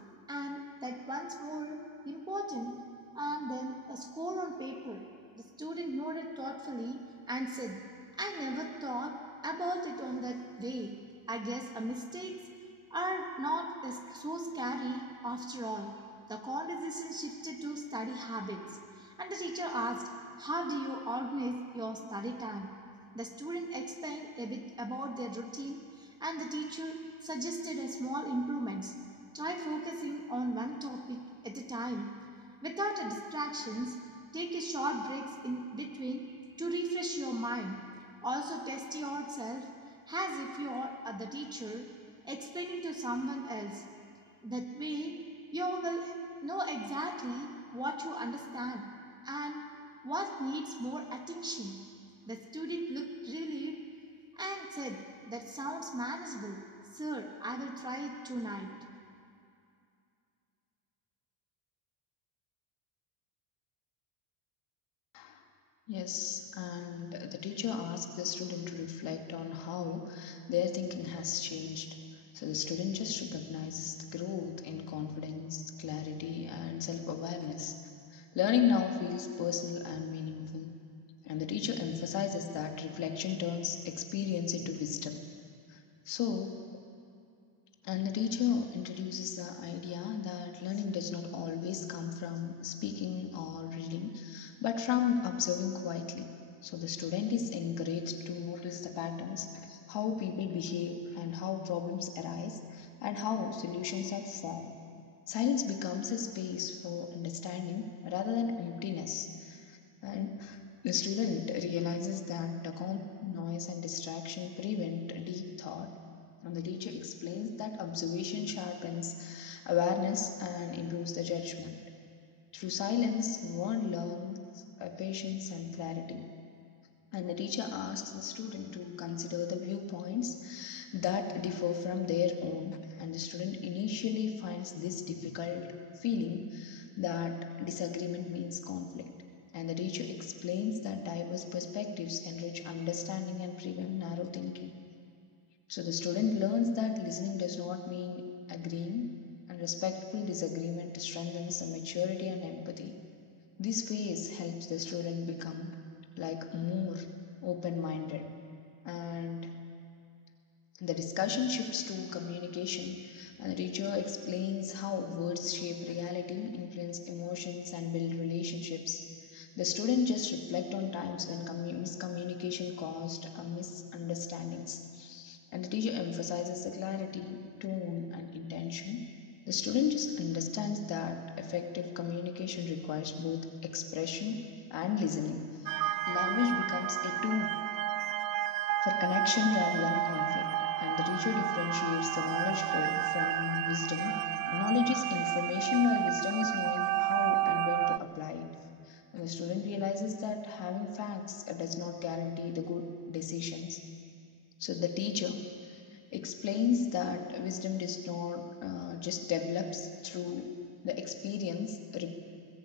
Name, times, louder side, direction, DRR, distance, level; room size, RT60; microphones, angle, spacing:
voice 1, 0.3-2.8 3.1-5.0 5.4-7.0 7.3-7.8 8.2-9.2 9.4-10.9 11.3-12.4 12.9-15.9 16.3-18.6 19.0-20.0 20.4-22.7 23.1-28.9 29.3-32.1 32.6-34.0 34.3-36.3 36.6-37.8 38.2-39.7 40.1-41.9 42.2-43.8 44.4-45.2 45.5-46.1 46.4-48.8 49.2-49.6 50.0-51.8 52.2-53.8 54.3-56.6 56.9-58.7, right 1 dB, 10° right, 2 dB, 2.8 m, -37 dB
voice 2, 65.9-71.9 72.3-77.7 78.1-80.7 81.2-85.2 85.7-85.8 86.1-86.5 87.8-96.3 96.6-104.7 105.3-110.6 110.8-115.9 116.4-121.8 122.5-126.2 127.1-139.1 139.5-144.7 145.7-148.2 148.5-149.2 149.5-152.9 153.6-155.7 156.2-157.1 157.4-158.3 158.8-159.6 160.8-169.0 169.3-179.0 179.5-184.4 184.7-187.6 188.8-190.5 190.8-198.5 198.9-203.8 204.6-205.8 206.1-210.5 210.8-212.1, left 8 dB, 60° left, 4 dB, 2.6 m, -35 dB
sound 1, 185.7-198.0, right 16 dB, 45° right, 0.5 m, -31 dB
22.0 x 19.5 x 8.8 m, 2.5 s
supercardioid pair, 105°, 47 cm